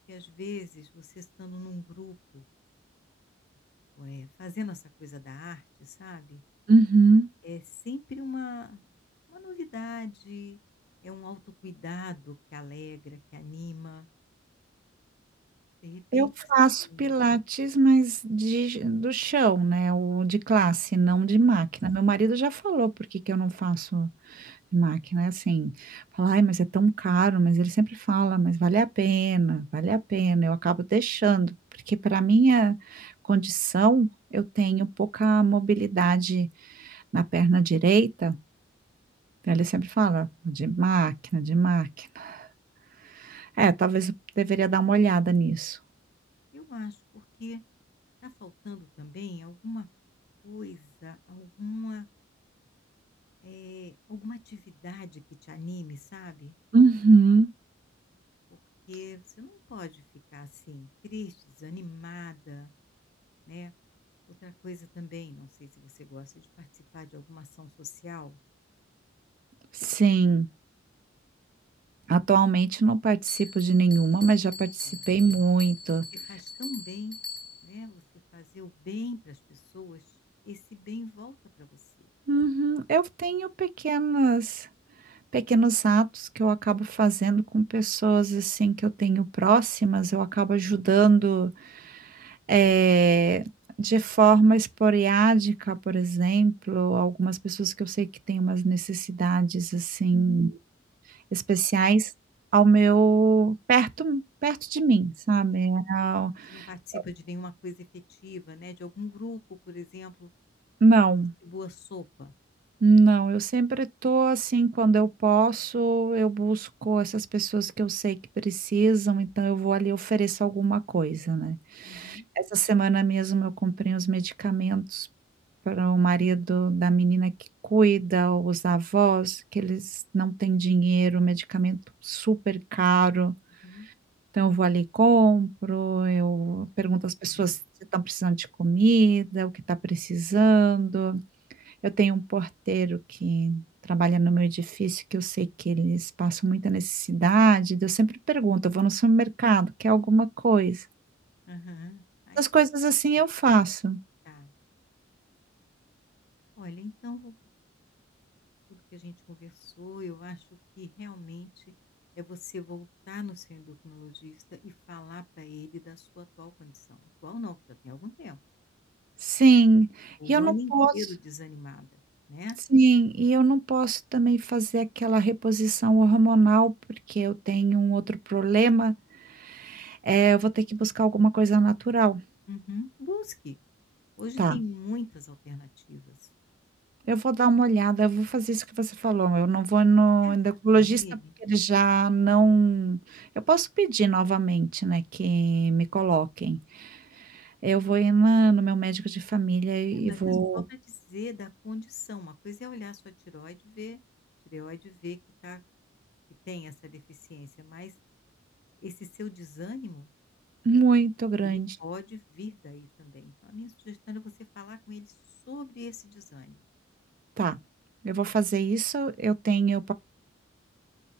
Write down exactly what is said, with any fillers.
que às vezes você estando num grupo, eh, fazendo essa coisa da arte, sabe, Uhum. é sempre uma uma novidade, é um autocuidado que alegra, que anima. De Eu repente faço assim pilates, mas de do chão, né, o de classe, não de máquina. Meu marido já falou por que que eu não faço máquina, é assim, fala: "Ai, mas é tão caro", mas ele sempre fala: "Mas vale a pena, vale a pena", eu acabo deixando, porque para minha condição, eu tenho pouca mobilidade na perna direita, então ele sempre fala: "De máquina, de máquina". É, talvez eu deveria dar uma olhada nisso. eu acho, porque está faltando também alguma coisa, alguma, eh, alguma atividade que te anime, sabe. Uhum. Porque você não pode ficar assim, triste, desanimada, né. Outra coisa também, não sei se você gosta de participar de alguma ação social. Sim. Atualmente não participo de nenhuma, mas já participei muito. Porque faz tão bem, né, você fazer o bem para as pessoas, esse bem volta para você. Uhum. Eu tenho pequenas pequenos atos que eu acabo fazendo com pessoas, assim, que eu tenho próximas, eu acabo ajudando, eh, de forma esporádica, por exemplo, algumas pessoas que eu sei que têm umas necessidades, assim, Uhum. especiais ao meu perto perto de mim, sabe. É Você não participa de nenhuma coisa efetiva, né, de algum grupo, por exemplo, que não. distribua sopa. Não, eu sempre tô assim, quando eu posso, eu busco essas pessoas que eu sei que precisam, então eu vou ali e ofereço alguma coisa, né. Uhum. Essa semana mesmo eu comprei os medicamentos para o marido da menina que cuida, os avós, que eles não têm dinheiro, medicamento super caro. Uhum. Então eu vou ali e compro, eu pergunto às pessoas se estão precisando de comida, o que está precisando. Eu tenho um porteiro que trabalha no meu edifício, que eu sei que eles passam muita necessidade, daí eu sempre pergunto: "Eu vou no supermercado, quer alguma coisa?". Aham. Ai, Essas que coisas assim eu faço. tá. Olha, então, tudo que a gente conversou, eu acho que realmente é você voltar no seu endocrinologista e falar para ele da sua atual condição. Atual não, porque já tem algum tempo. Sim, e eu O não ano inteiro posso desanimada, né. sim, e eu não posso também fazer aquela reposição hormonal, porque eu tenho um outro problema, eh, eu vou ter que buscar alguma coisa natural. Uhum. Busque. Hoje Tá. tem muitas alternativas. Eu vou dar uma olhada, eu vou fazer isso que você falou, eu não vou no Conversa com endocrinologista, ele. porque ele já não eu posso pedir novamente, né, que me coloquem. Eu vou ir na no meu médico de família É, e mas é só vou para dizer da condição, uma coisa é olhar a sua tireoide e ver tireoide e ver que tá que tem essa deficiência, mas esse seu desânimo, muito ele grande. pode vir daí também. Então a minha sugestão é você falar com ele sobre esse desânimo. Tá, eu vou fazer isso, eu tenho pa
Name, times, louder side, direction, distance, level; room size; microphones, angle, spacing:
voice 1, 0.1-2.4 4.0-6.4 7.4-8.8 9.3-10.6 11.0-14.1 15.8-16.3 16.9-17.1 46.5-47.6 48.2-49.9 50.4-52.1 53.4-55.2 55.5-56.6 58.9-60.0 60.3-62.7 63.5-63.7 64.4-66.7 66.9-68.4 74.9-75.1 76.1-77.2 77.6-78.0 78.3-80.0 80.4-81.7 100.1-100.4 106.5-110.3 111.4-112.3 121.8-122.3 133.6-133.9 137.3-137.5 151.5-152.4 154.3-154.5 156.6-157.3 158.7-160.4 160.8-161.6 162.2-167.6 167.8-168.4 170.2-171.9 172.3-172.6 182.5-183.5 184.2-186.2 190.2-190.3 190.7-191.3 199.9-200.8 201.1-204.0 204.5-205.6 206.5-207.9 208.8-210.1 211.4-215.1 215.5-216.6, left 3 dB, 55° left, 0.5 m, -40 dB
voice 2, 6.7-7.3 16.1-31.5 31.9-36.5 36.8-38.4 39.5-42.5 43.2-45.8 56.7-57.5 69.8-70.5 72.1-76.0 82.3-84.7 85.3-93.4 93.8-100.5 101.3-102.1 102.5-106.7 106.9-107.0 110.8-111.3 112.8-125.1 125.7-127.3 127.6-129.8 130.1-131.8 132.0-133.3 134.3-137.6 137.9-141.2 141.8-143.6 143.9-150.8 152.4-154.0 169.2-170.9 172.7-176.7 177.1-178.9 179.4-182.2 184.4-184.6 187.1-191.0 191.5-197.0 197.6-200.6 210.7-211.7 217.4-217.6 218.0-219.9, right 5 dB, 45° right, 0.3 m, -23 dB
Bell, 73.3-77.8, left 3 dB, 5° left, 0.7 m, -41 dB
4.0 x 3.0 x 2.6 m
head